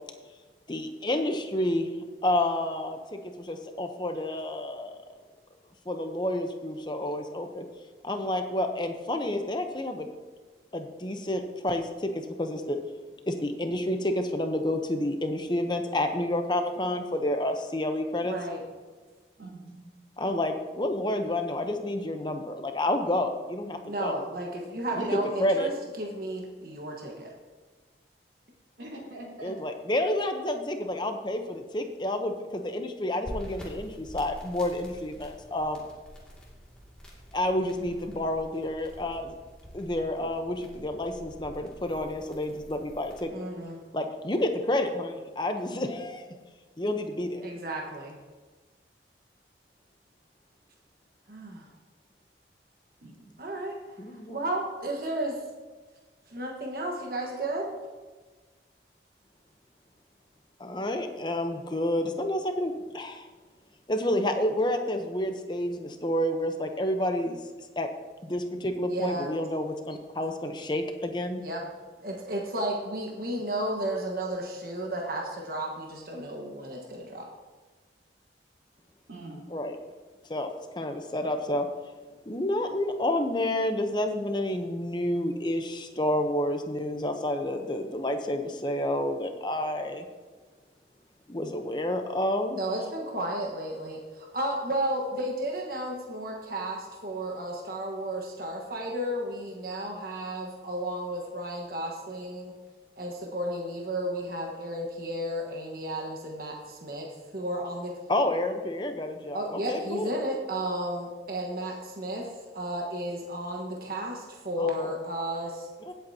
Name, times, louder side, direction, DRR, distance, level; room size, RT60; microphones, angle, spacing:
voice 1, 0.7-1.9 2.2-5.0 5.9-7.6 8.0-10.1 10.7-12.8 13.3-18.3 20.2-24.2 24.9-25.1 25.4-25.7 29.4-35.8 37.3-39.3 39.7-43.4 43.9-46.4 46.8-47.5 54.0-54.4 60.6-63.3 63.9-67.4 67.8-67.9 68.2-71.4 79.5-79.8 80.3-81.7 82.3-90.1 91.3-92.6 108.1-110.1 114.6-114.9 115.9-116.0, left 1 dB, 25° left, 6 dB, 0.8 m, -29 dB
voice 2, 18.2-18.6 23.9-25.7 26.0-27.3 43.3-43.8 47.4-48.2 51.3-51.7 53.4-53.7 54.3-55.4 56.3-57.7 68.9-69.3 71.4-71.6 72.0-77.2 92.5-102.5 103.0-107.1 107.3-107.9 109.3-115.7, right 1 dB, 50° right, 0 dB, 1.4 m, -33 dB
voice 3, 19.4-19.8 25.0-25.3 28.8-29.5 53.0-53.2 79.1-79.5, right 1 dB, 90° right, -3 dB, 3.5 m, -42 dB
sound 1, 33.2-43.2, equal, 5° left, 2.2 m, -46 dB
17.0 x 8.1 x 2.8 m, 1.3 s
head